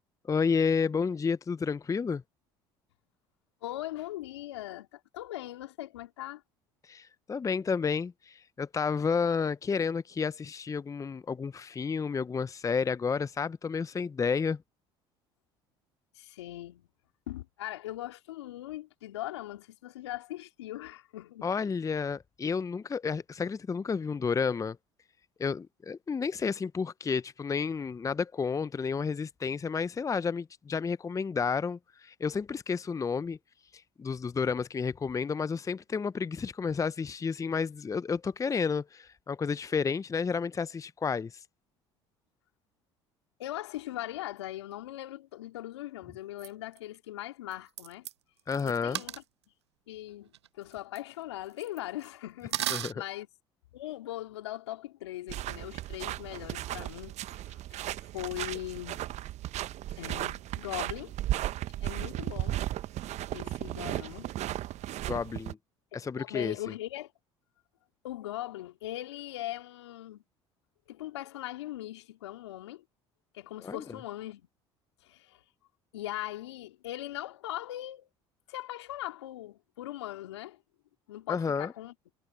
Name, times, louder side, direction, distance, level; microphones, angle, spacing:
voice 1, 0.3-2.2 6.9-14.6 21.4-24.8 25.4-33.4 34.0-41.4 48.5-49.0 52.7-52.9 65.0-65.6 65.9-66.5 73.6-73.8 81.3-81.7, left 5 dB, 25° left, 0.7 m, -31 dB
voice 2, 3.6-6.4 16.1-16.9 17.3-21.5 43.4-48.1 48.6-49.2 49.9-53.3 53.7-59.1 60.0-61.1 61.8-62.7 63.3-65.0 66.2-67.1 68.0-70.2 70.9-72.8 73.3-74.5 75.0-75.4 75.9-78.1 78.5-80.6 81.1-81.9, left 15 dB, 85° left, 2.4 m, -40 dB
sound 1, 46.4-46.5 46.8-46.9 47.5-47.6 47.8-48.1 48.5-49.2 50.3-50.5 50.7-51.0 51.6-52.1 52.5-52.9, right 12 dB, 90° right, 0.6 m, -34 dB
sound 2, 55.3-65.5, right 14 dB, 55° right, 1.0 m, -35 dB
hypercardioid pair, 65°, 14 cm